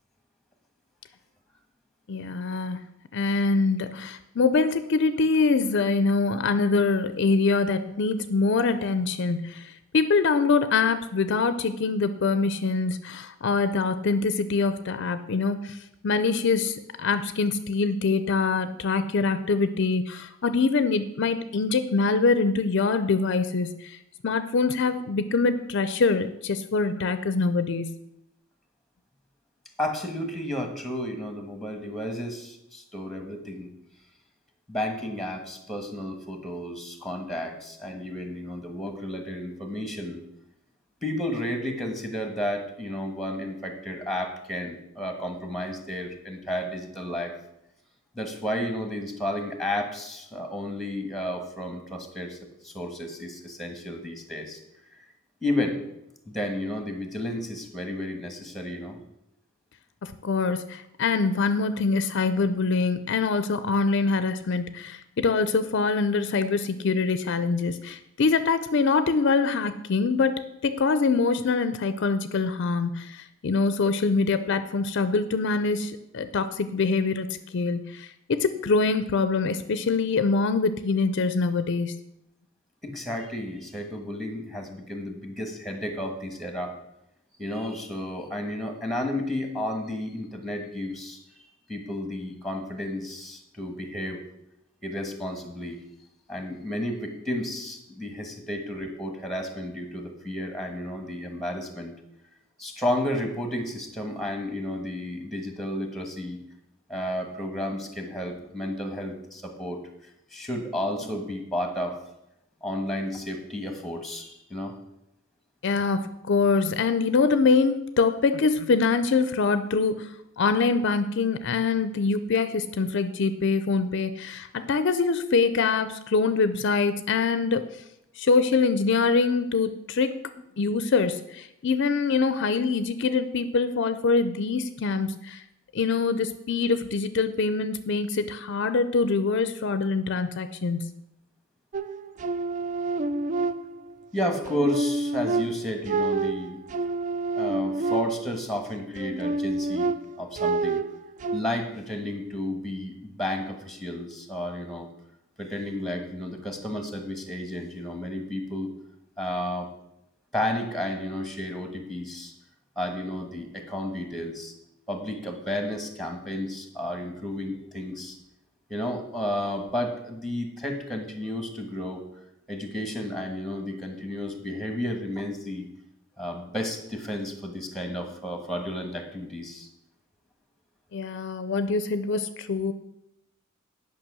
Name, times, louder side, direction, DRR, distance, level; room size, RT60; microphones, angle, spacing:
voice 1, 2.1-2.8 3.1-15.8 16.0-24.0 24.2-28.0 60.0-82.0 115.6-127.7 128.2-130.2 130.6-135.4 135.7-140.9 180.9-182.7, left 4 dB, 60° left, 12 dB, 0.4 m, -24 dB
voice 2, 29.8-33.7 34.7-40.2 41.0-47.3 48.1-52.4 52.6-54.6 55.4-55.8 56.3-59.0 82.8-86.7 87.4-94.2 94.8-95.8 96.3-101.9 102.6-106.4 106.9-109.8 110.3-112.0 112.6-114.7 144.1-146.6 147.4-149.9 150.2-150.8 151.3-154.9 155.4-158.7 159.2-159.7 160.3-162.3 162.8-164.5 164.9-168.2 168.7-172.1 172.5-175.7 176.2-179.7, left 1 dB, ahead, 4 dB, 1.3 m, -32 dB
sound 1, 141.7-144.0 144.5-148.5 149.0-151.4, right 3 dB, 35° right, 0.3 m, -28 dB
9.0 x 5.7 x 6.1 m, 0.83 s
head